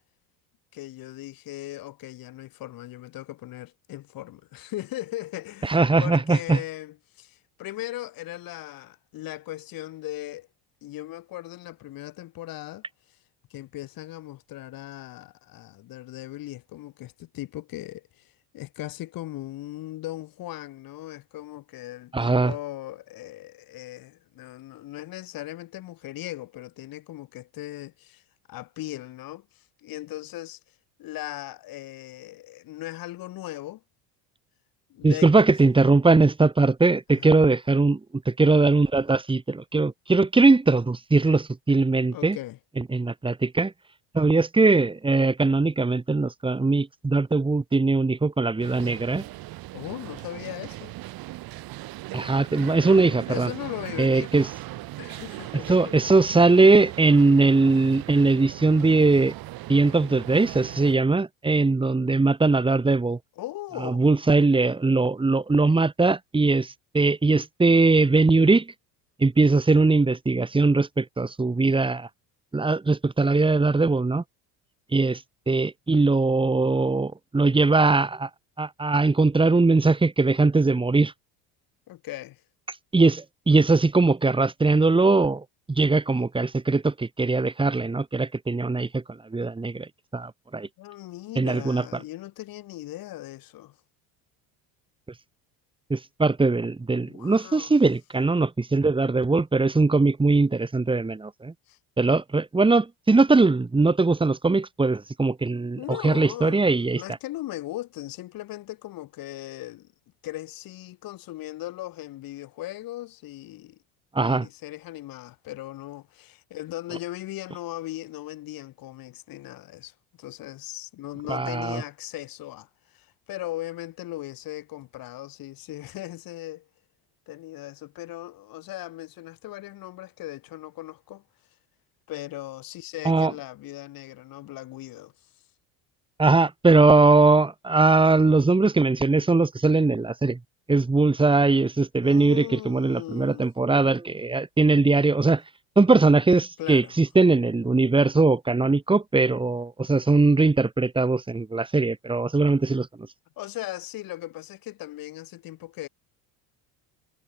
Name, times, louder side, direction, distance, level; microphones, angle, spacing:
voice 1, 0.7-10.5 10.8-12.8 13.5-28.2 28.5-30.6 31.0-33.8 34.9-35.3 37.1-37.3 42.1-42.6 49.7-50.9 53.3-54.4 55.0-56.0 63.4-64.2 81.9-82.4 90.8-93.8 97.0-97.7 101.7-101.8 105.8-109.9 110.2-113.8 114.2-126.7 127.3-131.2 132.1-135.1 142.0-143.4 146.6-146.9 153.4-155.9, left 15 dB, 55° left, 6.6 m, -38 dB
voice 2, 5.6-6.6 22.1-22.5 35.0-38.0 38.2-42.4 42.8-43.7 44.1-49.2 52.1-53.5 54.0-54.5 55.7-59.3 59.7-63.2 63.8-68.7 69.2-72.1 72.5-74.2 74.9-75.2 75.5-78.3 78.6-81.1 82.9-85.4 85.8-89.0 89.3-90.7 91.4-91.8 95.9-101.5 102.0-107.0 114.1-114.4 121.3-121.8 133.0-133.3 136.2-140.4 140.7-145.4 145.8-152.9, right 3 dB, 10° right, 3.2 m, -20 dB
sound 1, 48.6-60.9, right 18 dB, 60° right, 3.7 m, -38 dB
cardioid pair, 130°, 40 cm